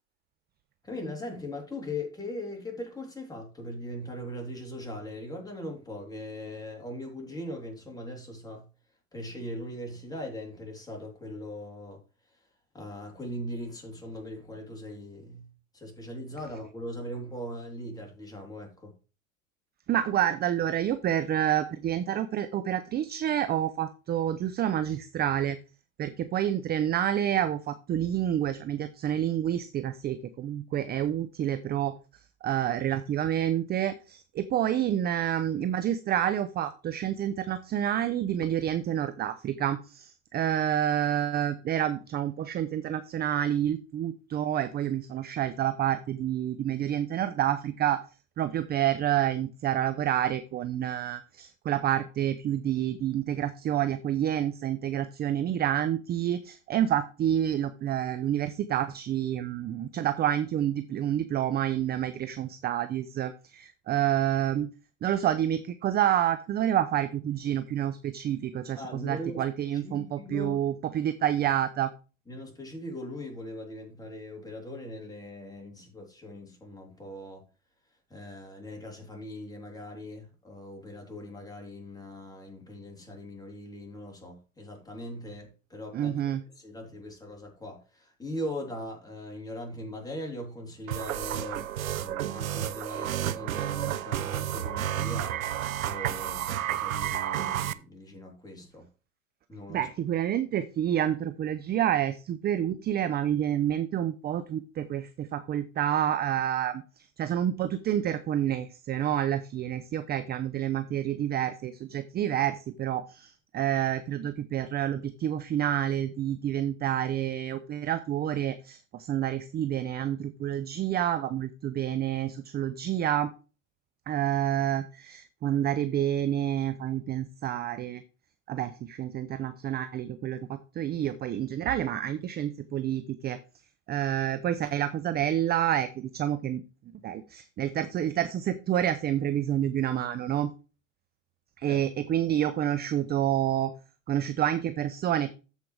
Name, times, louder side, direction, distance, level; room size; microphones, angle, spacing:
voice 1, 0.8-8.6 9.1-12.0 12.7-15.5 15.7-18.9 68.8-69.4 69.7-70.6 72.3-77.4 78.1-95.4 95.8-98.9 99.5-99.9 141.6-141.8, left 1 dB, 10° left, 3.3 m, -40 dB
voice 2, 19.9-25.6 26.0-31.9 32.4-48.0 48.4-64.7 65.0-71.9 85.9-86.4 99.7-106.8 107.2-123.3 124.1-128.0 128.5-133.4 133.9-136.6 137.0-140.5 141.6-143.7 144.1-145.3, right 11 dB, 25° right, 0.5 m, -28 dB
sound 1, 90.9-97.7, right 11 dB, 85° right, 0.6 m, -31 dB
13.5 x 5.0 x 3.3 m
hypercardioid pair, 85°, 40 cm